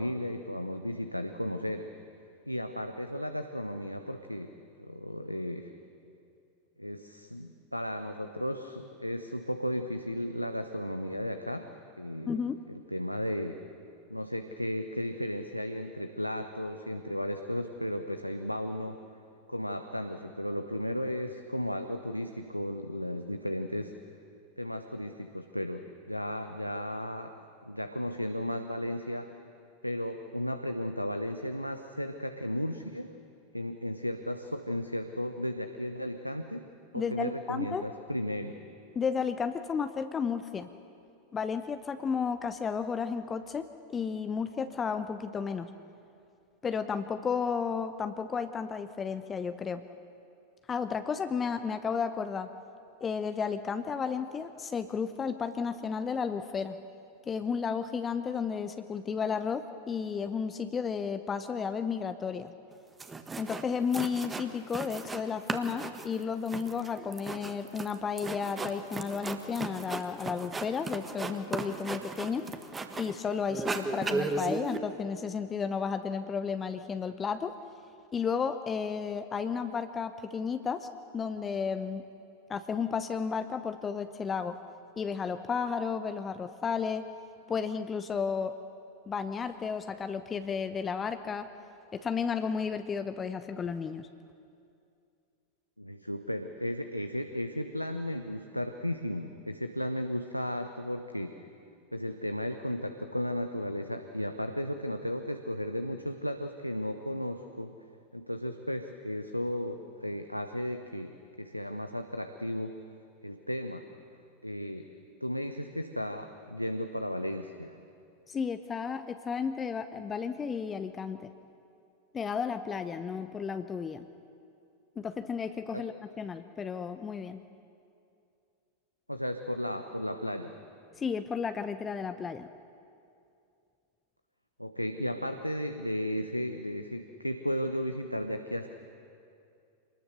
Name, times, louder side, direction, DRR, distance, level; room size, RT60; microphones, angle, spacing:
voice 1, 0.0-1.9 2.4-4.5 4.8-5.7 6.8-11.7 12.0-12.4 12.7-13.6 14.1-19.0 19.5-23.9 24.6-27.3 27.7-29.3 29.8-33.1 33.5-36.7 36.9-38.5 95.8-101.4 101.9-107.7 108.1-112.8 113.2-113.8 114.4-114.8 115.2-117.8 125.7-125.8 129.1-130.5 134.6-138.7, equal, 90° left, 7 dB, 0.9 m, -34 dB
voice 2, 12.3-12.6 36.9-37.8 38.9-40.7 41.3-45.7 46.6-49.8 50.7-52.5 53.0-56.8 57.3-62.5 63.4-72.5 73.0-77.5 78.1-80.9 81.1-82.1 82.5-84.6 85.0-87.0 87.5-88.6 89.1-91.5 91.9-94.1 118.3-121.3 122.1-124.1 125.0-127.4 131.0-132.5, left 6 dB, 20° left, 10 dB, 0.8 m, -33 dB
sound 1, 62.7-62.8 63.0-63.7 63.9-65.2 65.5-73.2 73.5-74.8, right 3 dB, 15° right, 1.5 m, -36 dB
26.5 x 20.5 x 6.7 m, 2.5 s
figure-of-eight pair, 90°, 0 cm